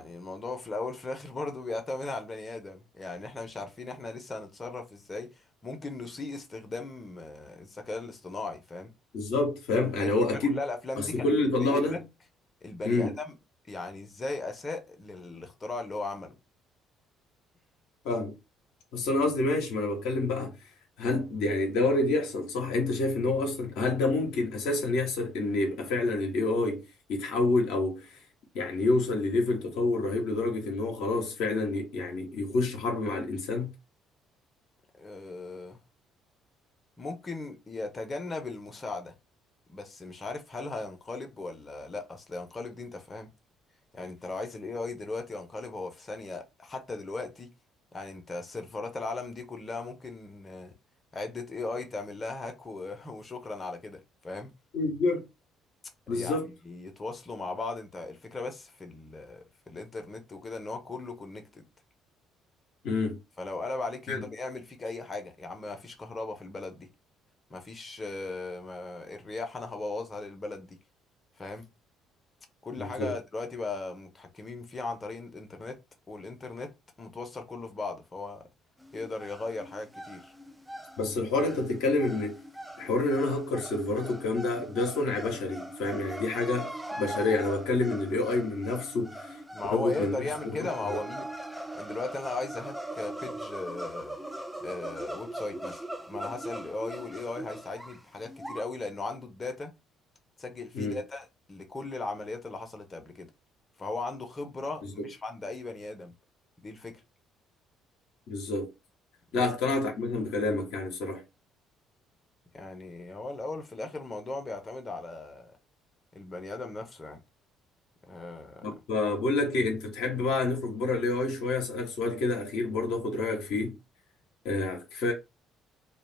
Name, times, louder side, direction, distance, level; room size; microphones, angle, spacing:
voice 1, 0.0-8.9 10.0-12.0 12.6-13.3 13.7-16.3 35.0-35.8 37.0-39.1 39.7-43.3 43.9-47.5 47.9-50.7 51.1-54.5 56.1-56.4 56.6-61.6 63.4-66.9 67.5-70.8 71.4-71.6 72.6-75.8 76.1-78.4 78.9-80.3 89.5-91.3 91.7-94.2 94.6-99.7 100.4-103.3 103.8-106.1 106.6-107.0 109.3-109.5 112.5-115.6 116.1-117.2 118.1-118.7, left 3 dB, 30° left, 0.8 m, -37 dB
voice 2, 9.1-10.6 11.0-12.0 12.8-13.1 18.0-18.3 18.9-20.5 21.0-28.1 28.5-33.7 54.7-55.2 56.1-56.5 62.8-63.2 64.1-64.2 72.8-73.1 81.0-82.3 82.8-89.3 89.7-90.1 90.4-90.6 90.9-91.0 100.7-101.0 104.8-105.1 108.3-108.7 109.3-111.2 118.6-123.8 124.4-125.1, left 2 dB, 70° left, 0.7 m, -28 dB
sound 1, 78.8-98.6, right 1 dB, 5° right, 0.5 m, -41 dB
2.3 x 2.3 x 3.2 m
hypercardioid pair, 50°, 0 cm